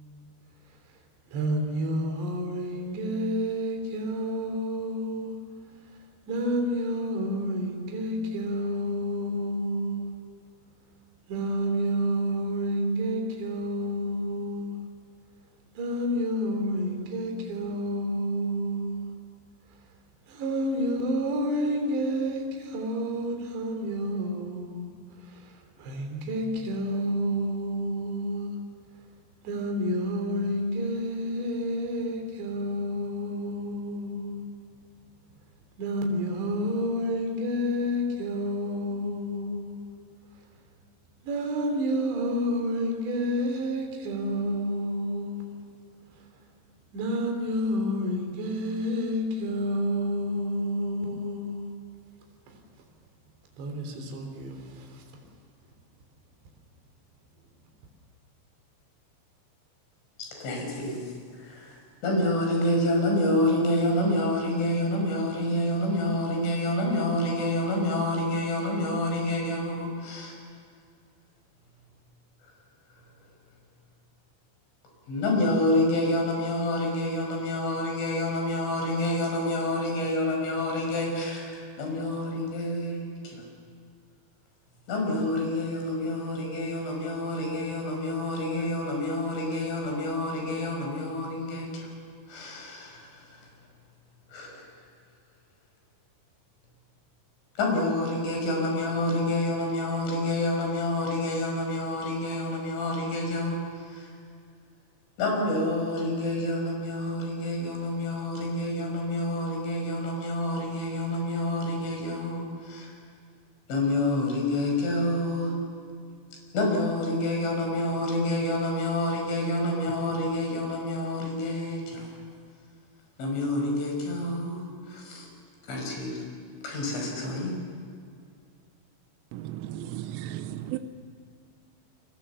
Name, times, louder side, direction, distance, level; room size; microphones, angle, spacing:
voice 1, 1.3-5.4 6.3-10.1 11.3-14.8 15.8-19.1 20.3-28.6 29.4-34.5 35.8-39.9 41.2-45.6 46.2-46.3 46.9-51.7 52.5-52.6 53.6-55.0, equal, 60° right, 5.4 m, -29 dB
voice 2, 60.2-61.8 62.0-70.4 75.1-83.4 84.9-91.9 92.3-93.5 94.3-94.9 97.6-104.1 105.2-112.9 113.7-115.5 116.5-122.1 123.2-125.3 125.6-126.2 126.6-127.6, left 1 dB, 65° left, 8.0 m, -28 dB
voice 3, 129.3-130.8, right 13 dB, 80° right, 3.4 m, -35 dB
29.5 x 22.5 x 7.2 m
omnidirectional pair, 6.0 m